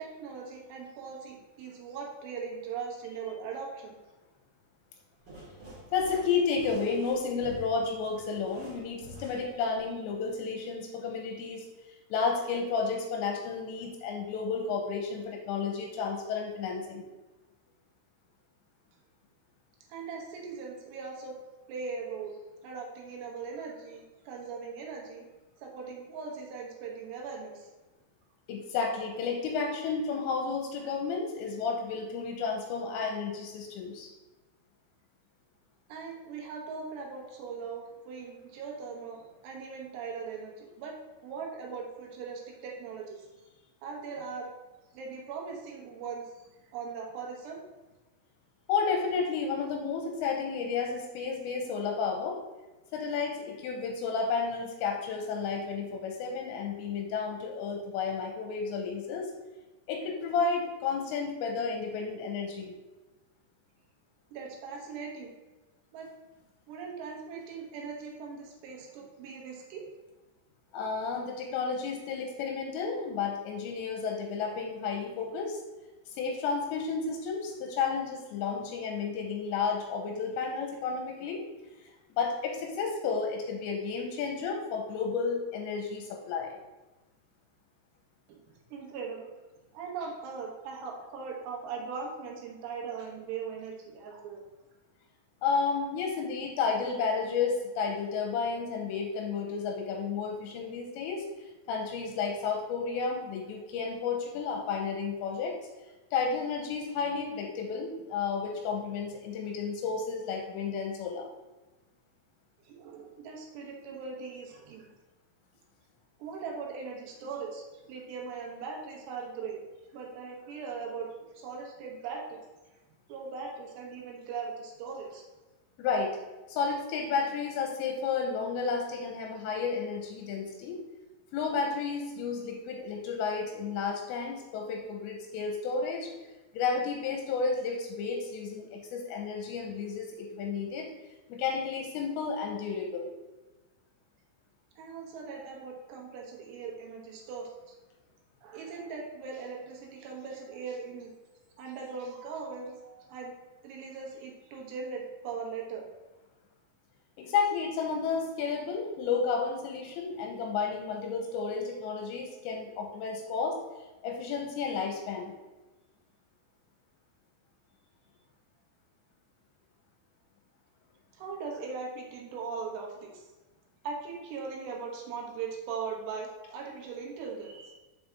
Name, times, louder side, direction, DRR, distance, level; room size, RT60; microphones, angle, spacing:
voice 1, 0.0-4.0 19.9-21.4 21.7-22.4 22.6-25.3 25.6-27.7 35.9-43.3 43.8-44.5 44.9-47.6 64.3-65.3 65.9-66.1 66.7-69.8 88.3-88.4 88.7-89.3 89.7-94.4 112.6-114.9 116.2-119.6 119.9-122.5 123.1-125.2 144.8-147.7 148.4-151.1 151.6-153.4 153.6-155.9 171.2-173.3 173.8-177.7, right 5 dB, 75° right, -1 dB, 3.1 m, -40 dB
sound 1, 5.1-10.3, equal, 45° right, 1.5 m, -49 dB
voice 2, 5.9-17.0 28.5-34.1 48.7-52.4 52.9-59.3 59.9-62.7 70.7-75.6 76.1-81.4 81.8-86.6 95.4-101.3 101.7-105.6 106.1-111.3 125.8-126.2 126.5-130.8 131.3-136.1 136.5-140.9 141.3-143.1 157.2-163.6 164.0-165.3, left 5 dB, 85° left, 2 dB, 2.9 m, -32 dB
6.8 x 5.1 x 3.4 m, 1.1 s
omnidirectional pair, 5.2 m